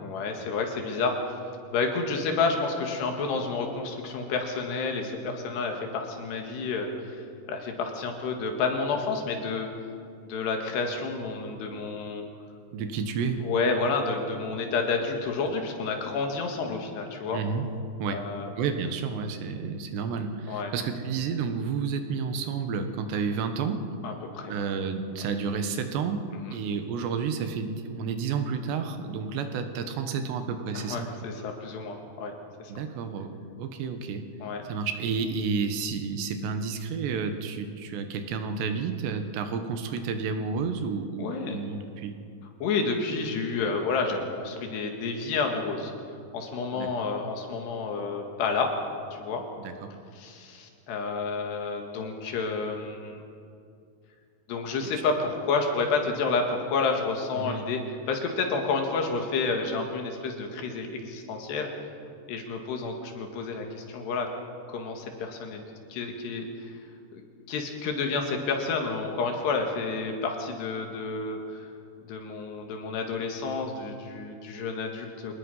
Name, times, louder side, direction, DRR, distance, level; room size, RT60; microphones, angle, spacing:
voice 1, 0.0-1.3 1.7-7.2 7.5-9.7 10.3-12.3 13.4-17.4 18.1-18.5 20.5-20.7 24.0-24.6 25.2-25.3 26.5-26.6 30.7-32.3 32.6-32.8 34.4-34.7 41.2-41.6 42.6-45.9 46.3-48.7 49.1-49.4 50.1-53.2 54.5-61.7 62.3-64.3 64.7-65.6 65.9-66.8 67.1-67.2 67.5-71.7 72.1-75.4, left 4 dB, 75° left, 3 dB, 4.1 m, -30 dB
voice 2, 12.7-13.4 17.3-17.7 18.0-18.2 18.6-23.8 24.5-26.2 26.5-31.1 32.7-33.3 33.6-34.2 34.7-42.2 46.7-47.1 49.7-49.9 57.4-57.6, right 5 dB, 85° right, 7 dB, 3.5 m, -31 dB
25.0 x 19.5 x 5.6 m, 2.4 s
omnidirectional pair, 4.8 m